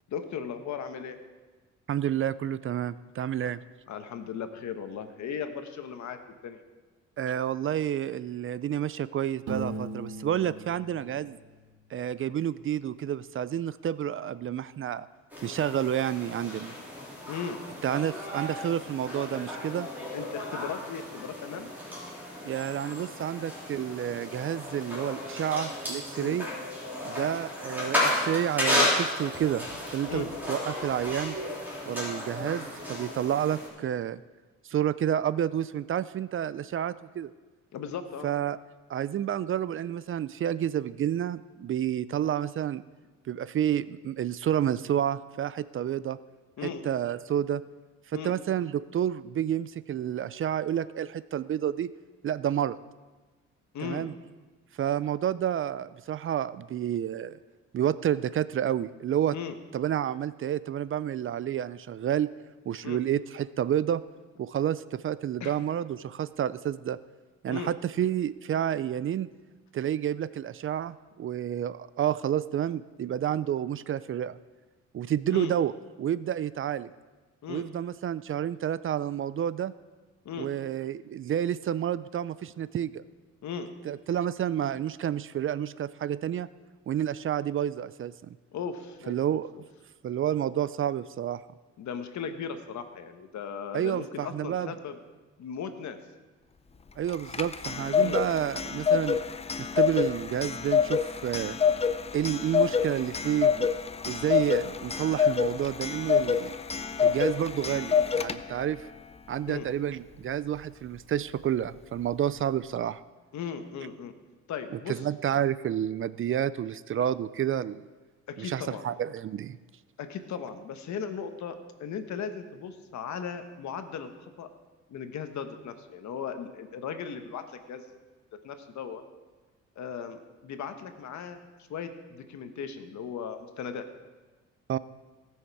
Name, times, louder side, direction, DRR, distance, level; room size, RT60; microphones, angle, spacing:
voice 1, 0.1-1.2 3.9-6.6 17.3-17.6 20.1-21.7 26.2-26.4 30.1-30.3 37.7-38.4 46.6-46.8 48.1-48.4 53.7-54.1 59.3-59.6 62.8-63.0 65.4-65.6 67.5-67.7 75.3-75.5 77.4-77.7 80.2-80.5 83.4-83.7 88.5-89.4 91.8-95.0 95.4-96.0 98.0-98.2 109.5-109.7 113.3-114.1 114.5-115.0 118.3-118.8 120.0-121.5 121.8-124.5 124.9-127.9 128.4-129.0 129.8-131.4 131.7-133.9, left 7 dB, 70° left, 8 dB, 1.2 m, -37 dB
voice 2, 1.9-3.6 7.2-11.4 11.9-15.1 15.4-16.8 17.8-19.9 22.4-26.5 27.0-29.7 29.9-31.4 31.9-34.2 34.6-37.3 38.2-38.6 38.9-42.8 43.3-46.2 46.6-47.6 48.1-51.9 52.2-52.8 53.8-54.1 54.8-57.4 57.7-59.4 59.7-62.3 62.7-64.0 64.4-67.0 67.4-69.3 69.7-74.4 74.9-75.7 76.0-76.9 77.5-79.7 80.4-83.0 83.8-86.5 86.9-88.1 89.1-89.5 90.0-91.4 93.7-94.7 97.0-99.2 99.6-101.6 102.1-103.7 104.1-106.5 107.0-108.9 109.3-113.0 114.7-117.9 118.4-119.6 134.7-134.8, right 10 dB, 45° right, 17 dB, 0.4 m, -29 dB
Piano, 9.5-12.2, right 2 dB, 85° right, 1.7 m, -39 dB
sound 1, 15.3-33.7, left 1 dB, 5° right, 3.7 m, -33 dB
Clock, 97.1-108.7, left 7 dB, 20° left, 0.5 m, -27 dB
18.0 x 6.4 x 4.7 m, 1.3 s
cardioid pair, 90°, 30 cm